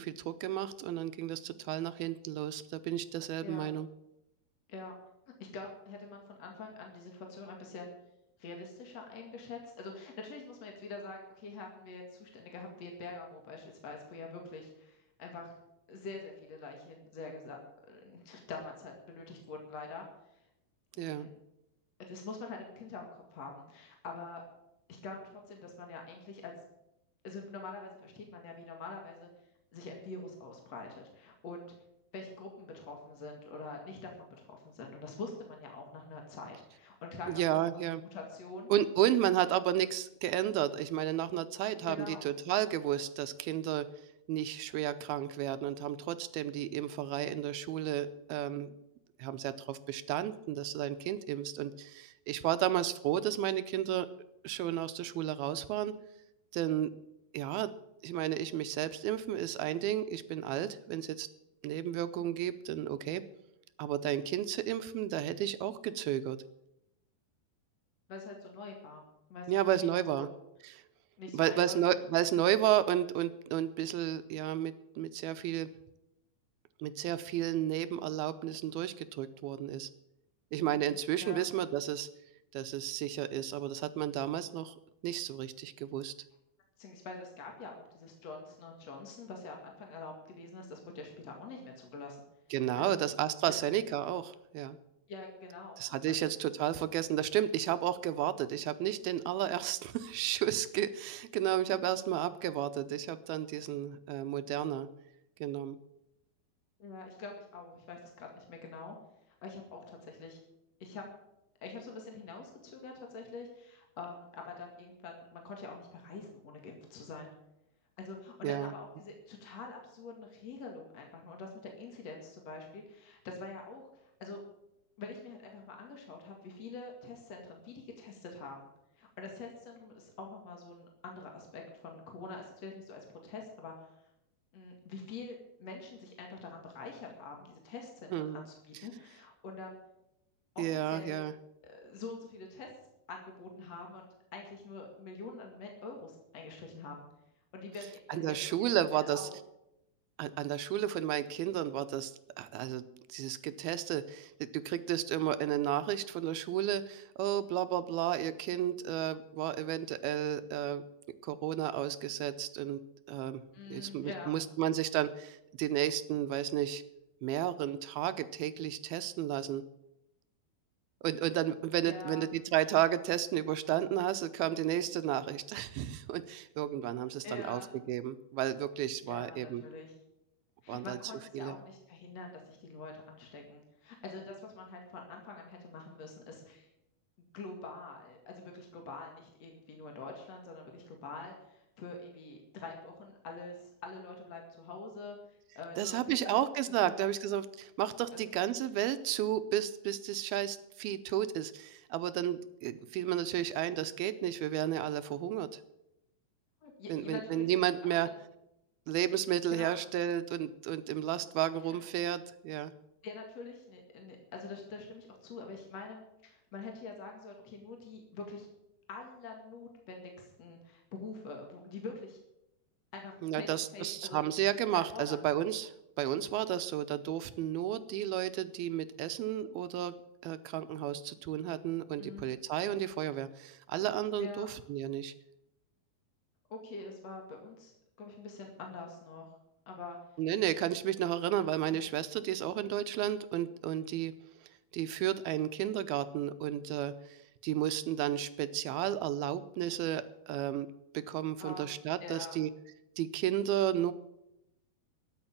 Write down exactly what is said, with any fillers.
viel Druck gemacht und dann ging das total nach hinten los. Da bin ich derselben Ja. Meinung. Ja, ich glaube, hätte man von Anfang an die Situation ein bisschen realistischer eingeschätzt. Also, natürlich muss man jetzt wieder sagen, okay, hatten wir jetzt Zustände gehabt wie in Bergamo beispielsweise, wo ja wirklich einfach sehr, sehr viele Leichen sehr gesa äh, damals halt benötigt wurden leider. Ja. Hm, das muss man halt im Hinterkopf haben. Aber ich glaube trotzdem, dass man ja eigentlich als also, normalerweise versteht man ja, wie normalerweise sich ein Virus ausbreitet und welche Gruppen betroffen sind oder nicht davon betroffen sind. Und das wusste man ja auch nach 'ner Zeit. Und klar gab's dann Ja, auch die ja. Mutation. Und und man hat aber nix geändert. Ich meine, nach 'ner Zeit haben die Genau. total gewusst, dass Kinder nicht schwer krank werden und haben trotzdem die Impferei in der Schule ähm, haben sie ja drauf bestanden, dass du dein Kind impfst. Und ich war damals froh, dass meine Kinder schon aus der Schule raus waren, denn ja, ich meine, ich mich selbst impfen ist ein Ding. Ich bin alt. Wenn's jetzt Nebenwirkungen gibt, dann okay. Aber dein Kind zu impfen, da hätte ich auch gezögert. Weil's halt so neu war, weil's Ja, weil's irgendwie neu war. so nicht so Weil weil's neu eindeutig weil's neu war und und und bisschen, ja, mit mit sehr viel mit sehr vielen Nebenerlaubnissen durchgedrückt worden ist. Ich meine, inzwischen Ja. wissen wir, dass es dass es sicher ist, aber das hat man damals noch nicht so richtig gewusst. Beziehungsweise es gab ja auch dieses Johnson und Johnson, was ja am Anfang erlaubt gewesen ist, das wurde ja später auch nicht mehr zugelassen. Genau, Also, das der AstraZeneca auch, ja. Ja, genau. Das hatte ich Also jetzt total vergessen. Das stimmt, ich habe auch gewartet. Ich habe nicht den allerersten Schuss ge genommen. Ich habe erst mal abgewartet. Ich habe dann diesen, äh, Moderna genommen. Ja, ich glaube, ich auch. Ich weiß es grad nicht mehr genau, aber ich habe auch tatsächlich ich habe ich habe so 'n bisschen hinausgezögert tatsächlich, ähm, aber dann irgendwann man konnte ja auch nicht mehr reisen, ohne geimpft zu sein. Also und dann Ja. aber auch diese total absurden Regelungen einfach nur und das mit der Inzidenz zum Beispiel, das war ja auch also, wenn ich mir halt einfach mal angeschaut habe, wie viele Testzentren wie die getestet haben. Und das Testzentrum ist auch noch mal so 'n anderer Aspekt von Corona, ist jetzt vielleicht nicht so als Protest, aber, hm, wie viel Menschen sich einfach daran bereichert haben, diese Testzentren Mhm. anzubieten und dann Ja, offiziell, ja. äh, so und so viele Tests angeboten haben und eigentlich nur Millionen an Me Euros eingestrichen haben. Und die werden An der die Impfungen Schule war werden das auch a an der Schule von meinen Kindern war das a also, dieses Geteste. Du kriegtest immer eine Nachricht von der Schule: „Oh, bla bla bla, Ihr Kind, äh, war eventuell, äh, Corona ausgesetzt.“ Und, ähm, jetzt Hm, mu ja. musste man sich dann die nächsten, weiß nicht, mehreren Tage täglich testen lassen. Und und dann, wenn du wenn du Ja. die drei Tage Testen überstanden hast, dann kam die nächste Nachricht. Und irgendwann haben sie's dann Ja. aufgegeben, weil wirklich war Ja, eben natürlich. waren Man dann zu konnt's ja auch viele. nicht verhindern, dass sich die Leute anstecken. Also, das, was man halt von Anfang an hätte machen müssen, ist global, also wirklich global, nicht irgendwie nur in Deutschland, sondern wirklich global für irgendwie drei Wochen alles alle Leute bleiben zu Hause, äh, Das nur noch habe ich auch Beschränkungen gesagt. Da habe ich gesagt: „Mach doch die ganze Welt zu, bis bis das scheiß Vieh tot ist.“ Aber dann, äh, fiel mir natürlich ein, das geht nicht. Wir wären ja alle verhungert. J Wenn wenn wenn natürlich, niemand mehr aber Lebensmittel Genau. herstellt und und im Lastwagen rumfährt, ja. Ja, natürlich, ne ne also, da da stimme ich auch zu, aber ich meine, man hätte ja sagen sollen: „Okay, nur die wirklich allernotwendigsten Berufe, wo die wirklich einfach Ja, face to das face, das also, haben sie ja gemacht. Also, bei Personal“ uns bei uns war das so. Da durften nur die Leute, die mit Essen oder, äh, Krankenhaus zu tun hatten und die Mhm. Polizei und die Feuerwehr. Alle anderen Ja. durften ja nicht. Okay, das war bei uns, glaube ich, 'n bisschen anders noch, aber Ne, ne, kann ich mich noch erinnern, weil meine Schwester, die ist auch in Deutschland und und die die führt einen Kindergarten und, äh, die mussten dann Spezialerlaubnisse, ähm, bekommen von der Ah, Stadt, dass ja. die die Kinder nur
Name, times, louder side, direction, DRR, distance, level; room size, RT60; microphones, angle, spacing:
voice 1, 0.0-3.9 21.0-21.3 37.3-38.0 38.7-43.9 44.3-48.7 49.2-54.1 54.4-56.0 56.5-56.9 57.3-57.7 58.0-61.3 61.6-63.2 63.8-66.4 69.5-70.3 70.7-70.8 71.3-75.7 76.8-79.9 80.5-82.1 82.5-84.7 85.0-86.1 92.5-94.8 95.8-104.9 105.4-105.8 118.4-118.7 138.1-138.4 140.6-141.3 148.1-149.3 150.2-152.8 153.1-160.8 161.2-162.8 163.1-163.4 163.7-166.8 167.2-169.6 171.0-177.6 177.9-179.6 180.7-181.0 181.3-181.5 195.8-205.6 206.9-208.1 208.9-212.7 223.2-229.9 230.2-235.1 240.2-244.1 244.7-247.2 247.4-250.7 250.9-252.5 253.0-253.9, right 12 dB, 85° right, 12 dB, 2.6 m, -32 dB
voice 2, 5.4-7.9 8.4-15.5 15.9-17.6 17.9-20.1 20.3-20.4 20.9-21.3 22.1-24.4 25.0-26.5 27.2-29.3 29.7-31.7 32.1-37.8 38.1-38.7 41.9-42.2 68.1-69.0 69.3-70.3 71.2-71.8 80.7-81.4 86.8-92.2 92.8-93.0 93.5-93.6 95.1-96.2 101.7-101.8 106.8-109.0 109.4-110.4 110.8-111.0 111.6-117.3 118.0-124.4 125.0-128.7 129.0-134.0 134.5-139.8 140.6-141.3 141.6-142.7 143.1-147.0 147.5-149.4 163.5-164.3 171.8-172.2 177.2-177.7 179.1-179.9 180.6-186.7 187.3-196.2 196.8-196.9 198.1-198.2 206.6-207.5 208.0-208.2 209.5-209.7 211.6-211.8 213.0-218.5 218.9-222.2 222.9-224.2 224.9-225.2 232.0-232.3 234.2-234.5 236.5-237.7 238.0-239.3 239.7-240.0 251.4-251.7 252.0-252.3, left 3 dB, 50° left, 2 dB, 2.8 m, -45 dB
13.5 x 9.6 x 7.2 m, 0.84 s
omnidirectional pair, 4.4 m